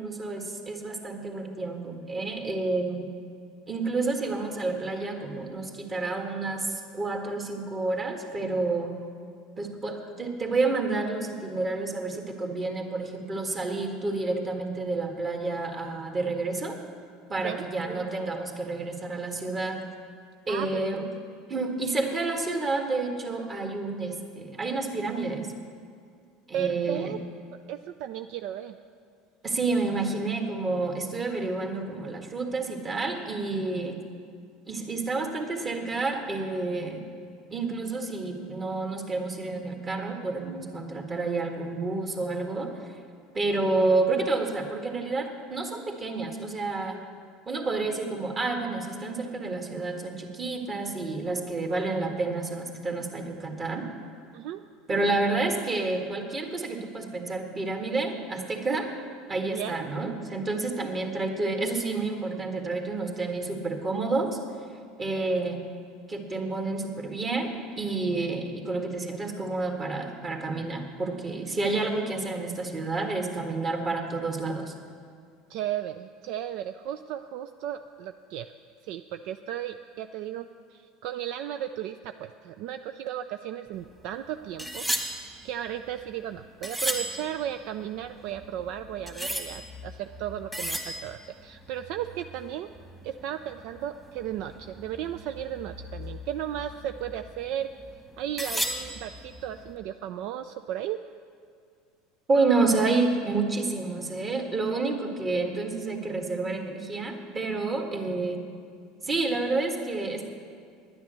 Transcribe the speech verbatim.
incluso es, es bastante buen tiempo, ¿eh? Eh, incluso si vamos a la playa, como nos quitará unas cuatro o cinco horas, pero pues po- te, te voy a mandar los itinerarios a ver si te conviene, por ejemplo, salir tú directamente de la playa a- de regreso para que ya no tengamos que regresar a la ciudad. Ah, Eh, perfecto. y cerca de la ciudad, de hecho, hay un, este, hay unas pirámides. Eh, Perfecto. Eso también quiero ver. Sí, me imaginé como estoy averiguando como las rutas y tal, y, y- y está bastante cerca, eh, incluso si no nos queremos ir en el carro, podemos contratar ahí algún bus o algo, pero creo que te va a gustar, porque en realidad no son pequeñas, o sea, uno podría decir como, ah, bueno, si están cerca de la ciudad son chiquitas y las que valen la pena son las que están hasta Yucatán, Ujú. pero la verdad es que cualquier cosa que tú puedas pensar, pirámide azteca, ahí ¿Ya? está, ¿no? O sea, entonces también tráete, eso sí, muy importante, tráete unos tenis súper cómodos, eh, que te embonen súper bien y, y con lo que te sientas cómoda para, para caminar, porque si hay algo que hacer en esta ciudad es caminar para todos lados. Chévere, chévere. Justo, justo lo quiero. Sí, porque estoy, ya te digo, con el alma de turista puesta. No he cogido vacaciones en tanto tiempo que ahorita sí digo, no, voy a aprovechar, voy a caminar, voy a probar, voy a ver, voy a hacer todo lo que me ha faltado hacer. Pero sabes que también estaba pensando que de noche, deberíamos salir de noche también. ¿Qué nomás se puede hacer? ¿Hay algún barcito así medio famoso por ahí? Uy, no, o sea, hay muchísimos, ¿eh? Lo único que entonces hay que reservar energía, pero eh, sí, la verdad es que es-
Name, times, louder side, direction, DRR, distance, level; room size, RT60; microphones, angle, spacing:
voice 1, 0.0-3.1 3.7-9.0 9.6-16.8 17.3-19.8 20.5-21.1 21.5-25.5 26.5-27.2 29.4-34.0 34.7-37.0 37.5-42.9 43.3-47.0 47.5-53.9 54.9-58.9 59.3-64.4 65.0-65.6 66.1-67.5 67.8-74.7 102.3-108.4 109.0-110.3, right 3 dB, 30° right, 3 dB, 1.8 m, -29 dB
voice 2, 20.5-20.8 26.5-27.2 27.7-28.8 54.3-54.6 59.5-59.8 65.2-65.3 75.5-78.5 78.8-80.4 80.7-85.2 85.4-92.7 93.0-97.7 98.2-101.0, right 11 dB, 60° right, 9 dB, 0.3 m, -35 dB
sound 1, 83.8-99.7, equal, 10° right, 1.5 m, -37 dB
10.5 x 9.5 x 6.9 m, 2.2 s
hypercardioid pair, 80°, 0 cm